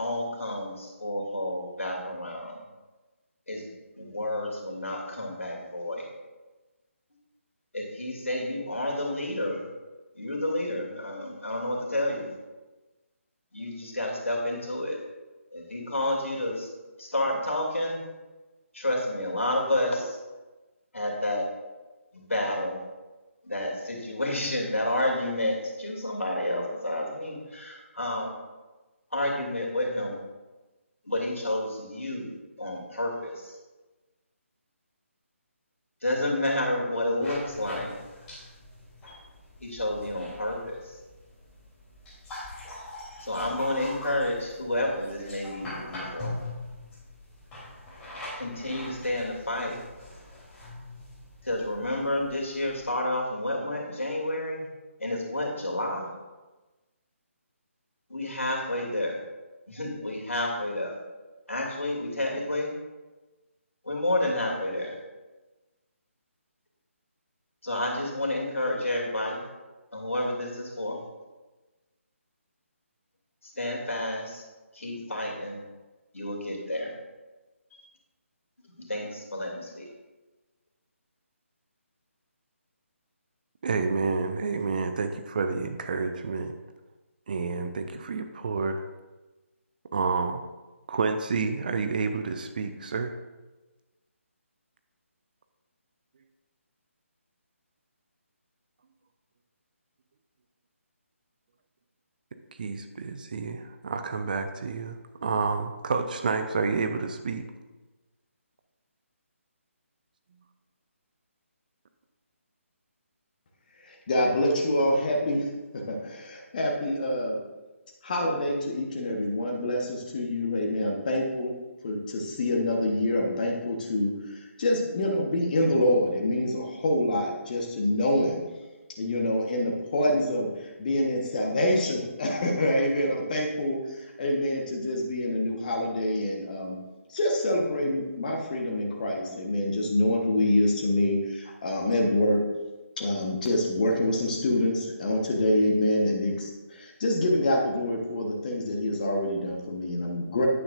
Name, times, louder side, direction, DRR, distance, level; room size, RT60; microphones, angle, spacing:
voice 1, 0.0-2.6 3.5-3.7 4.0-6.1 7.7-9.6 10.1-12.3 13.5-15.0 15.5-16.7 17.0-18.1 18.7-20.2 20.9-21.5 22.1-22.8 23.4-28.3 29.1-30.1 31.0-33.6 36.0-37.9 39.1-39.2 39.6-41.0 43.2-46.4 48.3-49.8 51.4-54.6 55.0-56.1 58.1-59.2 59.7-61.0 61.5-62.7 63.8-65.0 67.6-69.4 69.9-71.0 73.4-74.4 74.7-75.6 76.1-76.9 77.7-77.8 78.8-79.9, left 1 dB, 70° left, 0 dB, 2.8 m, -30 dB
sound 1, 37.2-52.9, left 1 dB, 10° left, 3.4 m, -42 dB
voice 2, 83.6-86.5 87.3-88.8 89.9-90.4 90.9-93.1 102.6-107.5, right 4 dB, 40° right, 7 dB, 0.6 m, -29 dB
voice 3, 113.8-115.5 115.9-117.4 118.0-121.5 121.8-128.4 129.0-130.5 130.8-136.8 137.1-142.4 143.0-150.5, left 1 dB, 35° left, -1 dB, 1.4 m, -26 dB
12.0 x 9.6 x 2.6 m, 1.2 s
figure-of-eight pair, 145°, 7 cm